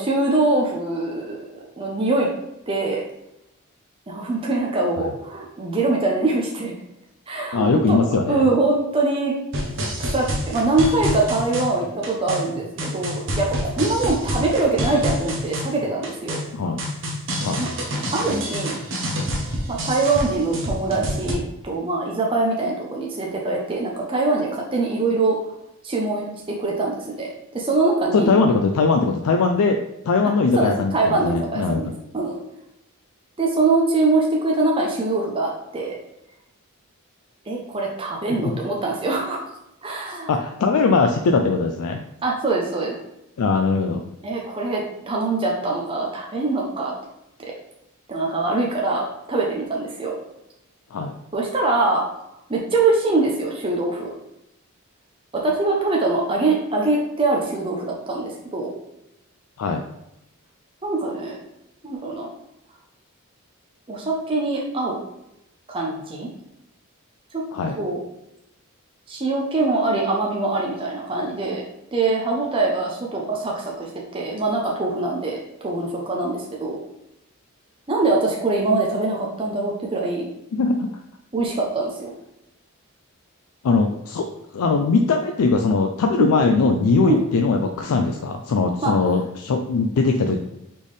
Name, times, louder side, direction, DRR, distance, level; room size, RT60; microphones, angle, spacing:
voice 1, 0.0-1.4 1.8-2.3 2.7-3.0 4.1-6.7 7.3-8.0 8.3-9.3 10.0-16.4 17.6-17.7 18.1-18.8 19.7-25.4 25.8-28.3 30.6-31.9 32.1-32.4 33.4-35.9 37.5-39.4 39.8-40.3 42.2-42.9 44.2-46.9 48.1-50.1 51.3-52.0 52.5-54.1 55.3-58.7 60.8-61.4 61.8-62.3 63.9-65.0 65.7-66.3 67.3-67.4 67.7-68.0 69.1-71.6 71.9-76.8 77.9-80.3 81.3-82.1 86.2-86.4 87.0-87.2 88.8-88.9, right 3 dB, 25° right, -1 dB, 0.5 m, -23 dB
voice 2, 7.5-8.5 16.5-16.8 17.4-17.6 28.1-29.8 30.1-31.9 38.4-38.5 40.3-42.0 43.4-44.0 50.9-51.1 59.6-59.8 67.5-67.8 80.5-80.8 83.6-84.2 84.5-90.4, left 4 dB, 80° left, 4 dB, 0.4 m, -20 dB
sound 1, 9.5-21.3, equal, 55° right, 0.9 m, -28 dB
4.2 x 3.5 x 3.2 m, 0.84 s
head